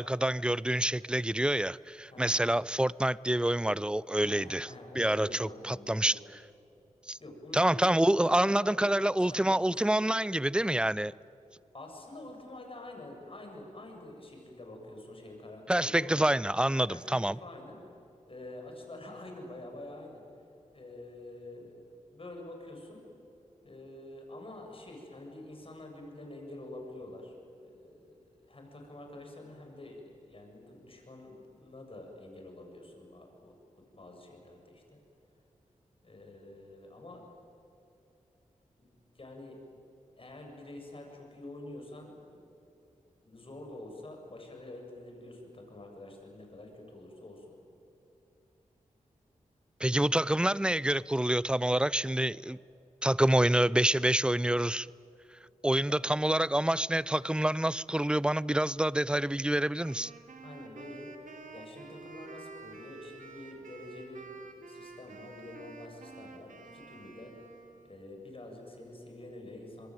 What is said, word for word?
arkadan gördüğün şekle giriyor ya. Mesela Fortnite diye bir oyun vardı, o öyleydi. Bir ara çok patlamıştı. Tamam tamam, U anladığım kadarıyla Ultima Ultima Online gibi değil mi yani? Aslında Ultima ile aynı aynı aynı şekilde bakıyorsun şey karakter. Perspektif aynı, anladım, tamam. Aynı. Ee, açılar aynı, bayağı bayağı aynı. Ee, böyle bakıyorsun. Ee, ama şey hani insanlar birbirlerine engel olabiliyorlar. Hem takım arkadaşlarına hem de yani düşmanına da engel olabiliyorsun bazı şeylerde işte. Ee, ama yani eğer bireysel çok iyi oynuyorsan zor da olsa başarı elde edebiliyorsun, takım arkadaşların ne kadar kötü olursa olsun. Peki bu takımlar neye göre kuruluyor tam olarak? Şimdi takım oyunu, beşe beş oynuyoruz. Oyunda tam olarak amaç ne? Takımlar nasıl kuruluyor? Bana biraz daha detaylı bilgi verebilir misin? Aynen öyle. Ya şimdi takımlar nasıl kuruluyor? Şimdi bir dereceli sistem var, bir de normal sistem var. İki türlü de e, birazcık senin seviyene göre insanlar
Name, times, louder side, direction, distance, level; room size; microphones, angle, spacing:
voice 1, 0.0-4.7 5.0-6.2 7.1-7.2 7.5-11.1 15.7-17.4 49.8-52.6 53.0-54.9 55.6-60.1, right 1 dB, 5° right, 0.6 m, -27 dB
voice 2, 2.1-2.4 4.2-6.2 7.2-9.8 11.7-16.2 16.9-17.8 18.3-20.2 20.7-23.0 23.6-33.6 33.9-35.0 36.0-37.4 38.8-39.6 40.2-42.5 43.2-47.5 55.9-56.0 60.4-67.3 67.8-69.9, left 1 dB, 45° left, 7.6 m, -47 dB
Wind instrument woodwind instrument, 59.8-68.0, right 3 dB, 85° right, 3.2 m, -49 dB
26.5 x 22.5 x 9.2 m
cardioid pair, 50°, 13 cm